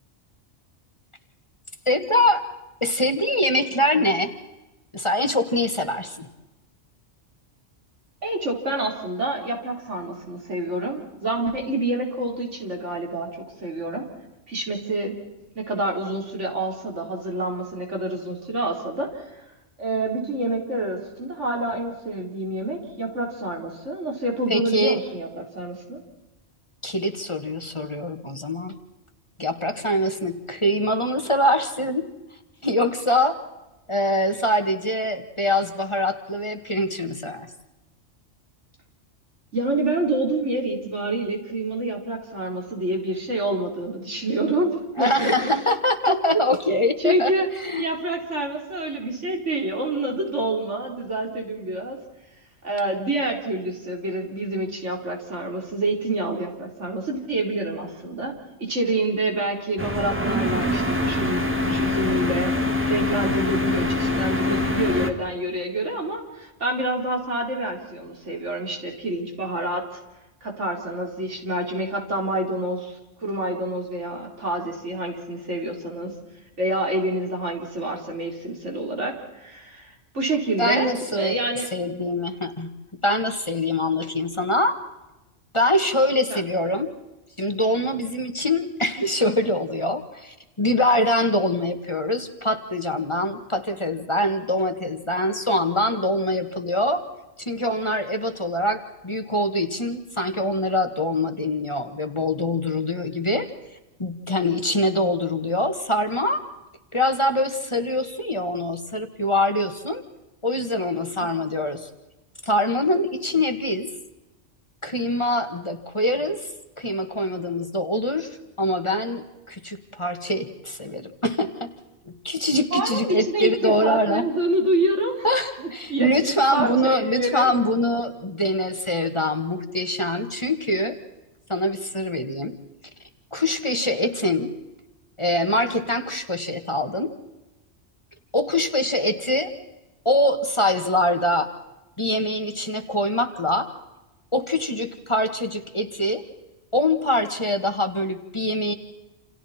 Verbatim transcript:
Sevda, e, sevdiğin yemekler ne? Mesela en çok neyi seversin? En çok ben aslında yaprak sarmasını seviyorum. Zahmetli bir yemek olduğu için de galiba çok seviyorum. Pişmesi ne kadar uzun süre alsa da, hazırlanması ne kadar uzun süre alsa da e, bütün yemekler arasında hala en sevdiğim yemek yaprak sarması. Nasıl yapıldığını biliyor Peki musun yaprak sarmasını? kilit soruyu soruyorum o zaman. Yaprak sarmasını kıymalı mı seversin? Yoksa e, sadece beyaz baharatlı ve pirinçli mi seversin? Yani ben doğduğum yer itibariyle kıymalı yaprak sarması diye bir şey olmadığını düşünüyorum. Okey. Çünkü yaprak sarması öyle bir şey değil. Onun adı dolma. Düzeltelim biraz. Ee, diğer türlüsü bir, bizim için yaprak sarması, zeytinyağlı yaprak sarması diyebilirim aslında. İçeriğinde belki baharatlarla işte pişirilmesi, pişirildiğinde renklendirildiğinde, çeşitlendirildiğinde yöreden yöreye göre ama ben biraz daha sade versiyonu seviyorum. İşte pirinç, baharat katarsanız, yeşil mercimek, hatta maydanoz, kuru maydanoz veya tazesi hangisini seviyorsanız veya evinizde hangisi varsa mevsimsel olarak. Bu Ben şekilde e, nasıl yani sevdiğimi, ben nasıl sevdiğimi anlatayım sana. Ben şöyle lütfen. seviyorum. Şimdi dolma bizim için şöyle oluyor. Biberden dolma yapıyoruz. Patlıcandan, patatesden, domatesden, soğandan dolma yapılıyor. Çünkü onlar ebat olarak büyük olduğu için sanki onlara dolma deniliyor ve bol dolduruluyor gibi. Hani içine dolduruluyor. Sarma biraz daha böyle sarıyorsun ya onu, sarıp yuvarlıyorsun. O yüzden ona sarma diyoruz. Sarmanın içine biz kıyma da koyarız. Kıyma koymadığımızda olur ama ben küçük parça et severim. Küçücük küçücük Sarmanın içine etleri iltifat doğrarlar. olduğunu duyuyorum. Ya küçük Lütfen parça bunu, lütfen etleri. bunu dene Sevda. Muhteşem. Çünkü sana bir sır vereyim. Kuşbaşı etin, e, marketten kuşbaşı et aldın. O kuşbaşı eti o size'larda bir yemeğin içine koymakla o küçücük parçacık eti on parçaya daha bölüp bir yemeğin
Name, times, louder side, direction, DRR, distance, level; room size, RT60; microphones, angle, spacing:
voice 1, 1.9-2.4 2.8-4.3 4.9-6.3 24.5-25.0 26.8-28.8 29.4-32.1 32.6-33.4 33.9-37.5 45.0-47.3 47.6-47.9 80.6-81.4 81.7-82.7 83.0-84.8 85.5-86.9 87.4-97.0 97.4-103.5 104.0-106.4 106.9-110.0 110.4-111.9 112.4-113.9 114.8-116.5 116.8-118.3 118.6-121.7 122.1-124.2 125.2-131.0 131.5-132.6 133.3-134.5 135.2-137.1 138.3-139.5 140.0-141.5 142.0-143.7 144.3-146.2 146.7-148.7, left 1 dB, 25° left, 7 dB, 1.6 m, -24 dB
voice 2, 8.2-13.3 13.6-14.1 14.5-15.2 15.6-19.2 19.8-26.0 39.5-45.3 46.1-46.2 47.0-47.5 47.8-52.0 52.6-62.5 62.9-70.0 70.4-76.1 76.6-81.7 86.3-86.4 111.2-111.4 122.7-125.3 125.9-127.5, right 1 dB, 85° right, 1 dB, 4.3 m, -27 dB
sound 1, 59.8-65.1, left 2 dB, 10° right, 1.9 m, -24 dB
28.5 x 28.5 x 4.3 m, 1.0 s
omnidirectional pair, 1.2 m